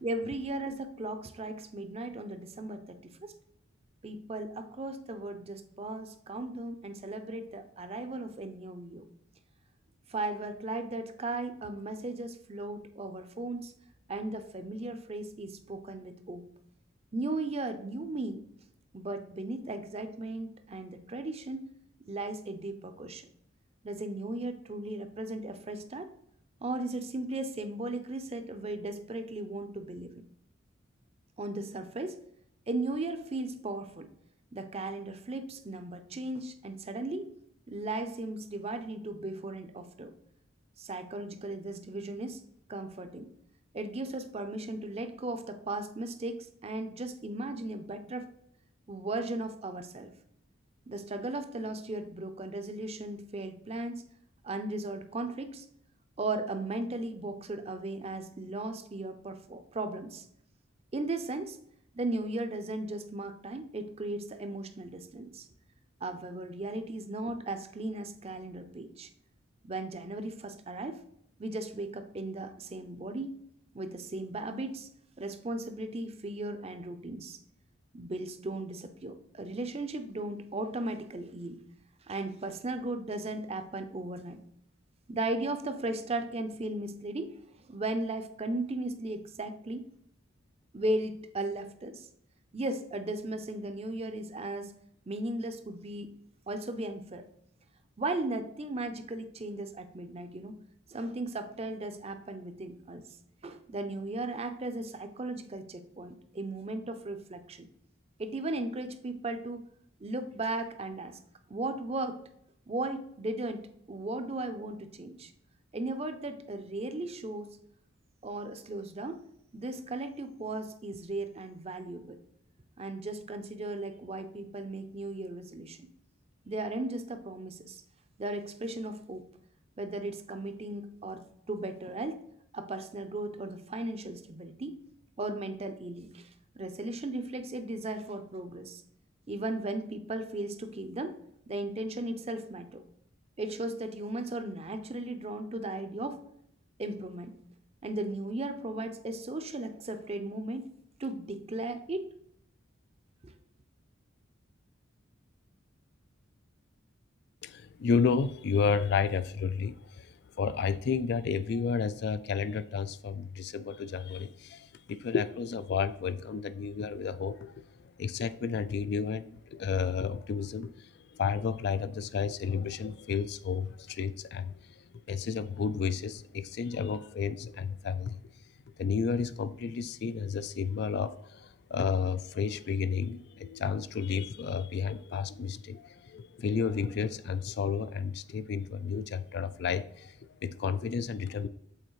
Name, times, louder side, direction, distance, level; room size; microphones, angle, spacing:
voice 1, 0.0-3.3 4.0-9.1 10.1-13.7 14.1-16.5 17.1-18.4 18.9-21.7 22.1-23.2 23.8-26.1 26.6-30.1 31.4-32.2 32.7-34.1 34.5-37.3 37.7-40.1 40.8-42.4 42.7-43.3 43.7-48.3 48.9-50.1 50.9-54.0 54.4-55.7 56.2-60.2 60.9-61.6 61.9-65.4 66.0-69.1 69.6-71.0 71.4-73.4 73.7-74.9 75.2-77.4 77.9-81.6 82.1-84.4 85.1-89.9 90.7-92.1 92.5-94.7 95.1-96.1 96.5-97.2 98.0-100.6 100.9-103.0 103.4-107.7 108.2-109.6 110.0-111.1 111.5-112.2 112.7-115.3 115.7-117.5 118.2-119.2 119.5-122.2 122.8-125.9 126.5-127.8 128.2-129.3 129.8-132.2 132.5-134.8 135.2-136.3 136.6-138.8 139.3-141.2 141.5-142.8 143.4-146.2 146.8-147.3 147.8-150.7 151.0-152.1 153.2-153.3, right 2 dB, 30° right, 0.5 m, -36 dB
voice 2, 157.4-160.1 160.4-167.6 168.0-170.7 171.1-174.5 175.1-178.2 178.8-190.1 190.4-191.5, left 6 dB, 55° left, 0.3 m, -31 dB
7.8 x 4.1 x 3.1 m
head